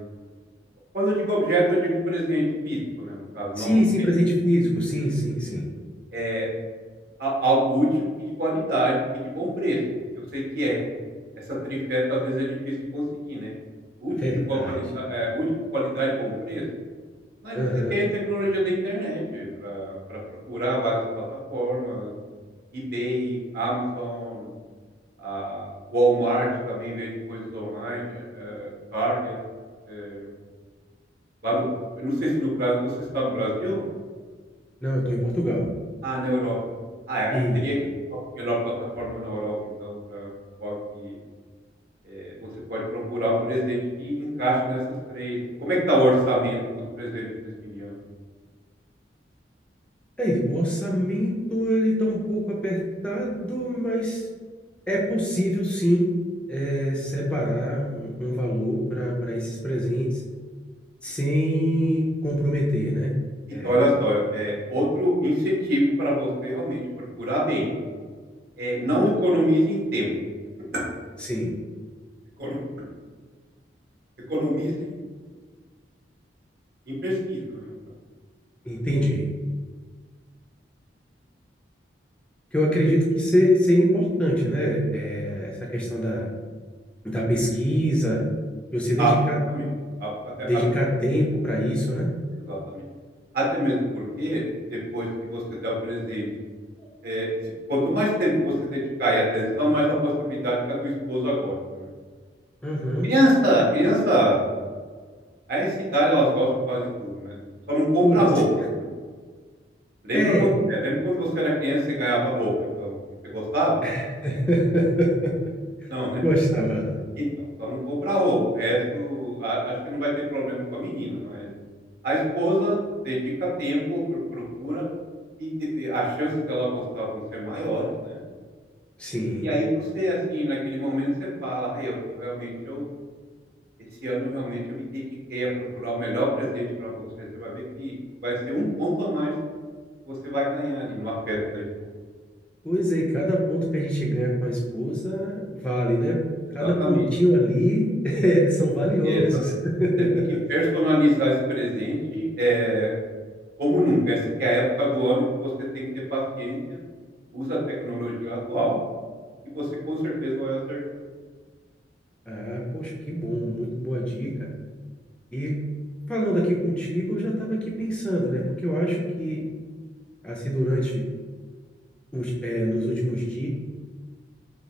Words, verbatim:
Falando de objeto, eu digo presente físico, né, no caso, Sim, não sim, presente físico, sim, sim, sim. Eh, a algo útil e de qualidade e de bom preço, porque eu sei que é essa trifé talvez é difícil de conseguir, né. Útil de boa quali Verdade. eh, útil de qualidade e bom preço, mas você tem a Aham. tecnologia da internet pra pra procurar várias plataformas, eBay, Amazon, a Walmart também vende coisas online, eh, Target, eh Lá no eu não sei se no Bra você está no Brasil? Não, eu tô em Portugal. Ah, na Europa. Ah, é, teria Isso. uma melhor plataforma na Europa então pra qual que, eh, você pode procurar um presente que encaixe nessas três como é que tá o orçamento dos presentes desse fim de ano? É, o orçamento ele tá um pouco apertado, mas é possível sim, eh, separar um um valor pra pra esses presentes, sem comprometer, né. Então olha Eh só, eh, outro incentivo pra você realmente procurar bem, eh, não economize em tempo. Sim. Econo economize em pesquisa, né, então. Entendi. Que eu acredito que se seria importante, né, eh, essa questão da da pesquisa, você dedicar Absolutamente, a até a dedicar tempo pra isso, né. Exatamente. Até mesmo porque, depois que você der o presente, eh, se quanto mais tempo você dedicar e atenção, mais a possibilidade que a tua esposa gosta, né. Uhum. Criança criança a essa idade elas gostam de quase tudo, né, só não compra roupa. Lembra quando É. eh, lembra quando você era criança você ganhava roupa, então, você gostava? Não, né. Gostava. Então, só não compra roupa, o resto a acho que não vai ter problema com a menina, mas a esposa dedica tempo, pro procura e e e as chances dela gostar vão ser maiores, né. E Sim. aí você, assim, naquele momento você fala: "Ai, eu realmente eu esse ano realmente eu me dediquei a procurar o melhor presente pra você", você vai ver que vai ser um ponto a mais que você vai ganhar ali no afeto da esposa. Pois é, e cada ponto que a gente ganha com a esposa vale, né. Cada Exatamente. pontinho ali são Exato. valiosos. Você tem que personalizar esse presente, eh, como nunca, essa que é a época do ano que você tem que ter paciência, usa a tecnologia atual, e você com certeza vai acertar. Ah, poxa, que bom, muito boa dica. E falando aqui contigo, eu já estava aqui pensando, né, porque eu acho que, assim, durante os eh, nos últimos di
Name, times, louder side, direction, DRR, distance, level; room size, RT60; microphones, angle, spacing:
voice 1, 0.9-3.8 6.1-6.5 7.2-8.1 8.4-9.0 9.2-9.8 10.3-10.8 11.5-13.5 14.0-14.1 14.5-16.6 17.4-21.2 21.5-22.1 22.7-24.5 25.2-29.4 29.9-30.3 31.4-31.7 32.0-33.9 36.0-36.6 37.1-37.8 38.3-40.3 40.6-41.2 42.0-44.8 45.1-46.6 47.0-47.3 47.6-48.0 63.6-67.7 68.6-70.1 70.7-70.8 72.4-72.6 74.3-74.9 76.9-77.8 89.0-89.1 89.5-89.7 90.0-90.5 92.5-92.8 93.3-94.4 94.7-96.3 97.0-97.3 97.7-101.9 103.0-104.4 105.5-107.3 107.7-108.4 110.0-113.0 113.2-113.8 115.9-116.2 117.2-121.5 122.0-124.8 125.4-128.2 129.4-132.8 134.0-135.0 135.3-139.3 140.1-141.6 146.4-147.1 149.0-149.2 150.5-153.0 153.6-156.8 157.3-158.8 159.4-160.8, equal, 60° right, -4 dB, 1.3 m, -25 dB
voice 2, 3.6-5.7 14.2-14.8 17.5-18.0 34.8-35.7 37.3-37.6 50.2-54.3 54.9-56.1 56.5-60.2 61.0-63.1 63.5-63.8 71.2-71.5 78.6-79.3 82.5-86.3 87.0-88.2 88.7-89.4 90.4-92.1 102.6-103.1 108.0-108.3 110.1-110.5 113.8-115.5 115.8-115.9 116.2-117.1 129.0-129.5 142.6-146.2 146.5-150.4 162.3-164.5 165.3-165.6 166.1-169.4 170.2-171.0 172.1-173.5, equal, 5° left, -3 dB, 0.5 m, -24 dB
5.3 x 2.4 x 3.1 m, 1.5 s
head